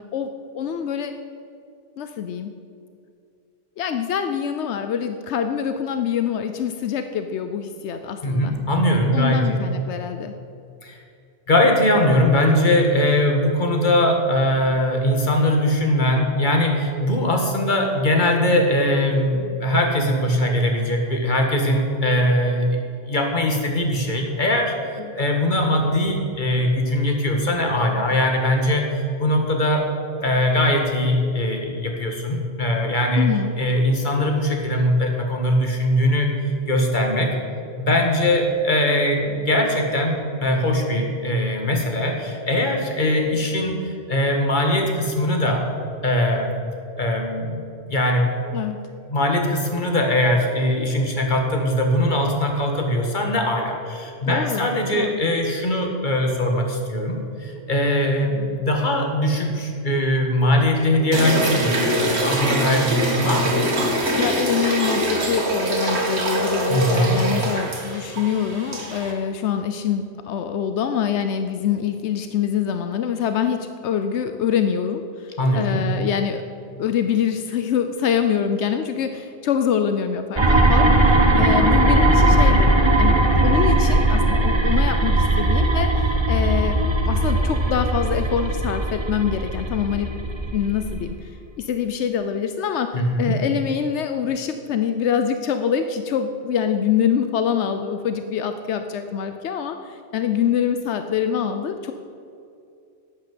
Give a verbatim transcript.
O onun böyle, nasıl diyeyim? Ya, güzel bir yanı var. Böyle kalbime dokunan bir yanı var. İçimi sıcak yapıyor bu hissiyat Hı aslında. hı. Anlıyorum gayet Ondan iyi. kaynaklı herhâlde. Gayet iyi anlıyorum. Bence, eee, bu konuda, eee, insanları düşünmen, yani, bu aslında genelde, eee, herkesin başına gelebilecek bir, herkesin, eee, yapmayı istediği bir şey. Eğer, eee, buna maddi, eee, gücün yetiyorsa ne âlâ. Yani, bence bu noktada, eee, gayet iyi, eee, yapıyorsun. Eee, Hı yani, hı. eee, insanları bu şekilde mutlu etmek, onları düşündüğünü göstermek bence, eee, gerçekten, eee, hoş bir, eee, mesele. Eğer, eee, işin, eee, maliyet kısmını da, eee, emm, yani, Evet. maliyet kısmını da eğer, eee, işin içine kattığımızda bunun altından kalkabiliyorsan ne âlâ. Ben Doğru, sadece, doğru. eee, şunu, eee, sormak istiyorum. Eee, daha düşük, eee, maliyetli hediyeler nasıl buluyorsun? Almayı tercih ediyor musun? Ya, evimin maddiyatı orada bence devreye Hı giriyor hı. yani. Evet, düşünüyorum. Eee, şu an eşim o oldu ama yani bizim ilk ilişkimizin zamanlarında mesela ben hiç örgü öremiyorum. Eee, Anladım. yani örebilir sayı sayamıyorum kendimi çünkü çok zorlanıyorum yaparken falan. Eee, bu benim için şeydi, hani, onun için aslında o ona yapmak istediğim ve, eee, aslında çok daha fazla efor sarf etmem gereken, tamam, hani, nasıl diyeyim, istediği bir şey de alabilirsin ama, Hı hı. eee, el emeğinle uğraşıp, hani, birazcık çabalayıp ki çok, yani, günlerimi falan aldı. Ufacık bir atkı yapacaktım hâlbuki ama, yani, günlerimi, saatlerimi aldı. Çok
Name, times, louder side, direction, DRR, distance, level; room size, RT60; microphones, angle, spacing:
voice 1, 0.1-1.1 2.0-2.5 3.8-8.6 9.1-10.3 25.0-25.1 33.1-33.5 48.5-48.8 54.3-55.2 64.2-76.4 76.8-86.8 87.1-90.1 90.5-91.3 91.6-101.9, left 8 dB, 85° left, 8 dB, 1.0 m, -25 dB
voice 2, 8.2-9.6 10.8-11.0 11.5-22.8 23.0-24.7 25.2-29.9 30.2-33.3 33.6-36.3 36.7-37.3 37.8-45.6 46.0-46.6 47.0-47.6 47.9-48.6 49.1-63.5 66.7-67.2 75.4-75.8 92.9-93.4, left 1 dB, 45° left, 2 dB, 1.9 m, -21 dB
sound 1, 61.1-69.1, right 1 dB, 75° right, 2.2 m, -23 dB
sound 2, 80.4-91.1, right 1 dB, 25° right, 1.0 m, -19 dB
11.5 x 8.8 x 7.7 m, 2.5 s
omnidirectional pair, 1.1 m